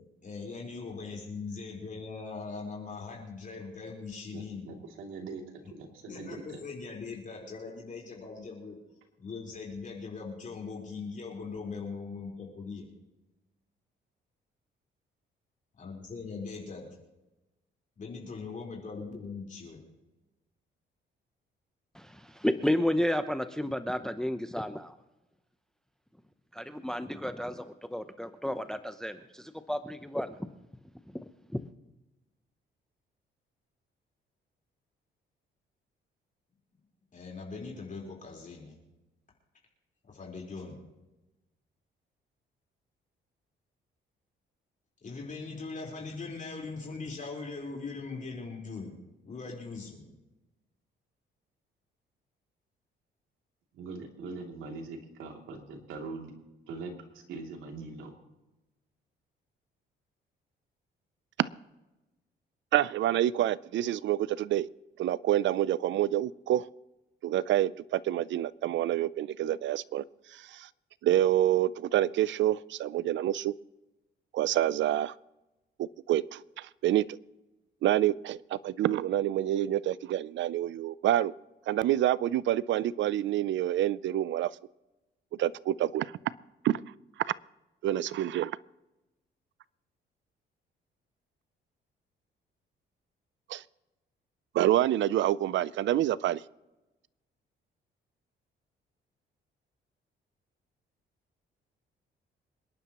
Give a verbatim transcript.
yani yuko kwenye simu zetu, yani ana ma hard drive karibu ishirini nakusanya data tunakusanya data kusanya data tunajinaisha kuanzia website vyake vya mchongo, ukiingia huko ndio umemtakulia anakusanya data tu. Benito Nyugome tualibia nchi wewe. Mimi mwenyewe hapa nachimba data nyingi sana. Karibu maandiko yataanza kutoka kutoka, kutoka kwa data zenu. Sisi kwa public bwana. Eh, na Benito ndio yuko kazini. Afande John. Hivi Benito yule Afande John naye ulimfundisha yule yule mwingine mjui. Huyo ajuzu. Ngoja ngoja nimalize kikao kwanza nitarudi. Tunaenda tusikilize majina huko. Ah, bwana hii quiet. This is Kumekucha Today. Tunakwenda moja kwa moja huko. Tukakae tupate majina kama wanavyopendekeza diaspora. Leo tukutane kesho saa moja na nusu kwa saa za huku kwetu. Benito. Nani hapa juu nani mwenye hiyo nyota ya kijani? Nani huyu? Baru. Kandamiza hapo juu palipoandikwa ali nini hiyo end the room alafu utatukuta kule. Wewe na siku njema. Baruani najua hauko mbali. Kandamiza pale.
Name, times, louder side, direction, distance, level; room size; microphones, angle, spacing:
voice 1, 0.0-4.7 6.1-8.8 9.2-12.9 15.8-16.9 18.0-19.8 37.1-38.8 40.1-40.8 45.0-48.9 49.2-50.0, left 4 dB, 40° left, 4.4 m, -40 dB
voice 2, 4.3-5.4 5.7-6.4 53.7-56.4 56.7-58.1, right 3 dB, 90° right, 2.8 m, -42 dB
voice 3, 21.9-24.9 26.5-30.4, left 1 dB, 5° left, 0.7 m, -32 dB
voice 4, 62.7-64.7 65.0-66.7 67.2-70.0 70.3-70.7 71.0-73.5 74.3-75.1 75.8-77.1 77.8-81.3 81.7-84.5 85.4-86.1 86.6-86.8 87.2-87.3 87.8-88.6 93.5-93.6 94.5-96.4, right 12 dB, 70° right, 0.5 m, -27 dB
27.0 x 11.0 x 3.0 m
cardioid pair, 90°, 20 cm